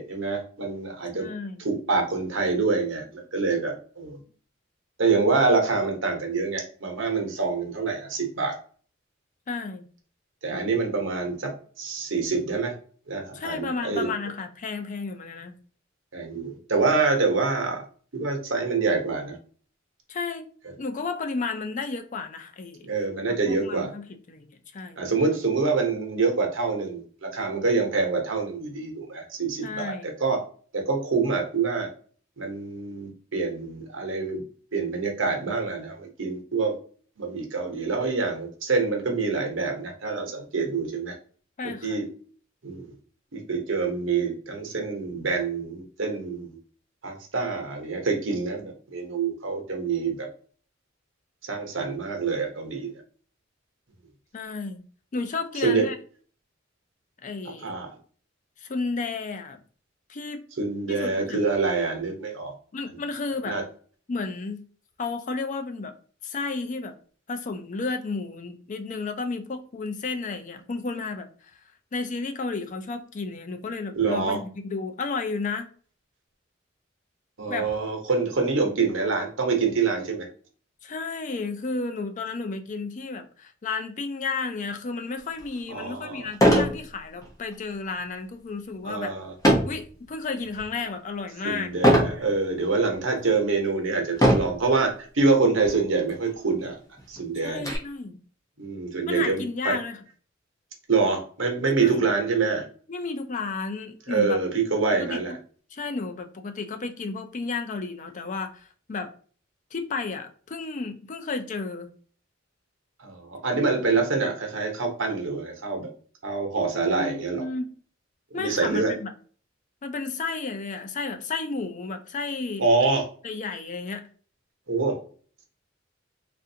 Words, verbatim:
ใช่ไหมมันอาจจะใช่ถูกปากคนไทยด้วยไงมันก็เลยแบบอืมแต่อย่างว่าราคามันต่างกันเยอะไงมาม่ามันซองหนึ่งเท่าไหร่อ่ะสิบบาทใช่แต่อันนี้มันประมาณสักสี่สิบใช่ไหมอาใช่หารประมาณไอ้ประมาณนะคะแพงแพงอยู่เหมือนกันนะแพงอยู่แต่ว่าแต่ว่าพี่ว่าไซส์มันใหญ่กว่านะใช่หนูก็ว่าปริมาณมันได้เยอะกว่านะไอ้เออมันน่าจะพวกมาเยอะกว่าม่าผิดอะไรเงี้ยใช่อ่าสมมุติสมมุติว่ามันเยอะกว่าเท่าหนึ่งราคามันก็ยังแพงกว่าเท่าหนึ่งอยู่ดีถูกไหมสี่สิบใช่บาทแต่ก็แต่ก็คุ้มอ่ะพี่ว่ามันเปลี่ยนอะไรเปลี่ยนบรรยากาศบ้างนะนะมากินพวกบะหมี่เกาหลีแล้วอีกอย่างเส้นมันก็มีหลายแบบนะถ้าเราสังเกตดูใช่ไหมใช่ค่ะ คนที่อืมที่เคยเจอมีทั้งเส้นแบนเส้นพาสต้าอะไรเงี้ยเคยกินนะแบบเมนูเขาจะมีแบบสร้างสรรค์มากเลยอะเกาหลีเนี่ยใช่หนูชอบกินส่วนใหญ่อันนั้นด้วยไอ้อ่า ซุนแดอ่ะพี่ซุนแดพี่เคยกินไหมคืออะไรอ่ะนึกไม่ออกมันมันมันคือแบบน่าเหมือนเขาเขาเรียกว่าเป็นแบบไส้ที่แบบผสมเลือดหมูนิดนึงแล้วก็มีพวกคูนเส้นอะไรอย่างเงี้ยคุณคุณมาแบบในซีรีส์เกาหลีเขาชอบกินเนี่ยหนูก็เลยแบบหรอลองไปกินดูอร่อยอยู่นะเอแบบอคนคนนิยมกินไหมร้านต้องไปกินที่ร้านใช่ไหมใช่คือหนูตอนนั้นหนูไปกินที่แบบร้านปิ้งย่างเนี่ยคือมันไม่ค่อยมีอ๋อมันไม่ค่อยมีร้านปิ้งย่างที่ขายแล้วไปเจอร้านนั้นก็คือรู้สึกเอว่าแบบออุ๊ยเพิ่งเคยกินครั้งแรกแบบอร่อยมาก ซุนแดเออเดี๋ยววันหลังถ้าเจอเมนูนี้อาจจะต้องลองเพราะว่าพี่ว่าคนไทยส่วนใหญ่ไม่ค่อยคุ้นอ่ะซุนแดใช่เนี่ยใช่อืมส่วนใหญ่จะมันหากินไปยากเลยค่ะหรอไม่ไม่มีใช่ทุกร้านใช่ไหมไม่มีทุกร้านหเออนูแบบพี่ก็ว่าปกติก็อย่างนั้นแหละใช่หนูแบบปกติก็ไปกินพวกปิ้งย่างเกาหลีเนาะแต่ว่าแบบที่ไปอ่ะเพิ่งเพิ่งเคยเจออ๋ออันนี้มันเป็นลักษณะคล้ายๆข้าวปั้นหรือว่าข้าวแบบข้าวห่อสาหร่ายอย่างเงี้ยหรออืมไม่ค่ะมัมีใส่เลือดนเป็นแบบมันเป็นไส้อะไรอะไส้แบบไส้หมูแบบไส้อ๋อใหญ่ๆอะไรเงี้ยโอ้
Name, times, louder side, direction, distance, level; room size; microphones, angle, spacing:
voice 1, 0.0-1.3 1.6-4.2 5.0-8.6 10.4-11.5 11.8-12.7 13.1-14.1 16.1-17.8 18.1-19.4 22.8-23.9 25.0-30.4 30.7-31.9 32.4-34.4 34.7-36.7 37.2-41.1 41.8-42.1 42.6-42.9 43.3-46.6 47.0-50.3 51.4-52.9 55.6-55.9 57.4-57.9 60.6-62.5 63.5-63.6 73.9-74.4 77.4-80.3 85.7-86.2 88.8-89.3 91.4-96.8 97.1-97.7 98.6-99.8 100.9-102.6 104.1-105.3 113.0-115.9 116.2-117.4 118.3-118.9 122.6-123.1 124.7-125.0, right 4 dB, 75° right, 0.9 m, -26 dB
voice 2, 1.1-1.7 9.5-9.9 10.5-10.8 13.3-15.5 20.1-20.4 20.8-22.8 23.3-25.0 29.6-30.1 41.6-42.0 54.3-54.8 55.1-56.0 57.2-57.7 58.6-59.6 60.1-60.4 61.0-61.4 62.7-63.6 64.1-64.6 65.0-65.9 66.2-66.9 67.3-71.5 71.9-75.7 77.5-77.7 80.8-89.1 89.6-91.7 97.4-98.2 99.1-100.0 101.8-102.1 102.9-104.4 104.9-105.4 105.7-109.1 109.7-111.9 117.0-117.7 118.3-119.1 119.8-122.7 123.2-124.1, left 4 dB, 40° left, 0.4 m, -32 dB
sound 1, 85.4-85.5 86.3-86.8 87.2-87.5 89.4-89.8 90.4-90.8 91.8-92.2 92.9-93.0 94.1-94.6 95.6-95.8 96.1-96.2 96.6-97.8, equal, 20° left, 0.8 m, -20 dB
3.3 x 2.5 x 2.7 m
head